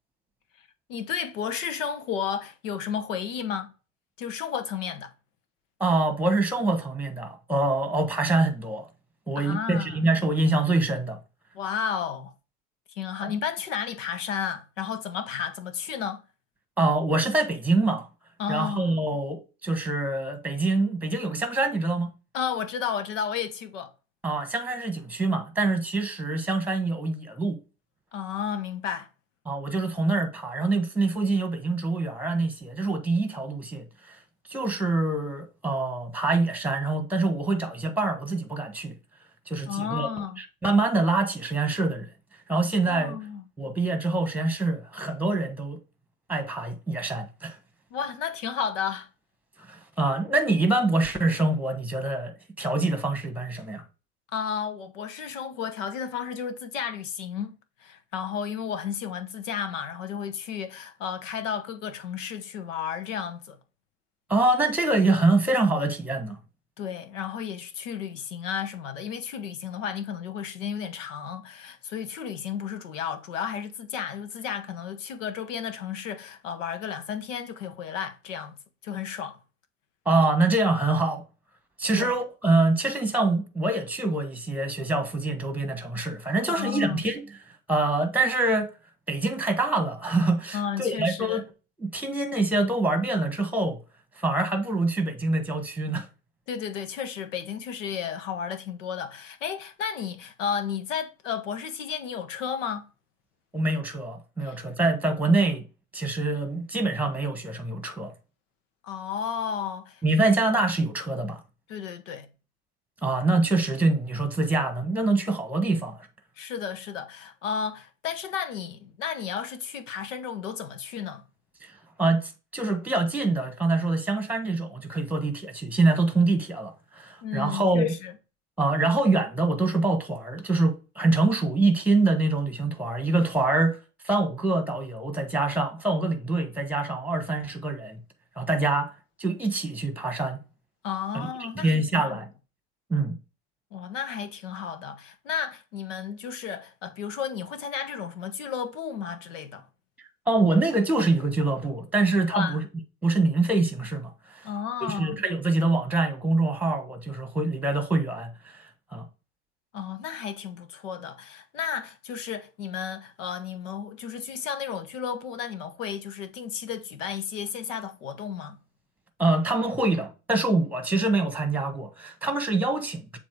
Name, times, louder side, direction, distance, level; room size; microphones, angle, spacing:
voice 1, 0.9-3.7 4.2-5.1 9.4-10.0 11.5-12.3 12.9-16.2 18.4-18.9 22.3-23.9 28.1-29.1 39.7-40.4 42.9-43.4 47.9-49.1 54.3-63.6 66.8-78.6 78.8-79.4 81.9-82.1 86.5-87.0 90.5-91.4 96.5-102.9 104.4-104.6 108.8-110.0 110.3-110.4 111.7-112.3 116.4-121.2 127.2-128.1 140.8-142.2 143.7-149.7 152.3-152.6 154.4-155.2 159.7-168.6, left 7 dB, 70° left, 1.0 m, -33 dB
voice 2, 5.8-8.9 9.3-11.2 13.2-13.3 16.8-18.1 18.5-22.1 24.2-27.6 29.5-34.2 34.5-39.0 39.5-40.1 40.4-42.1 42.5-43.2 43.6-45.8 46.3-47.6 49.6-53.8 64.3-66.4 80.0-81.2 81.8-88.7 89.1-91.4 91.8-93.8 94.2-96.1 103.5-105.6 105.9-108.1 110.0-111.4 113.0-116.1 121.6-127.9 128.6-133.8 134.0-138.0 138.4-138.9 139.2-140.4 141.1-141.3 141.5-142.2 142.9-143.2 150.3-152.6 153.0-154.5 154.8-159.1 169.2-173.2, right 2 dB, 5° right, 1.2 m, -25 dB
7.3 x 2.8 x 4.6 m
hypercardioid pair, 80°, 39 cm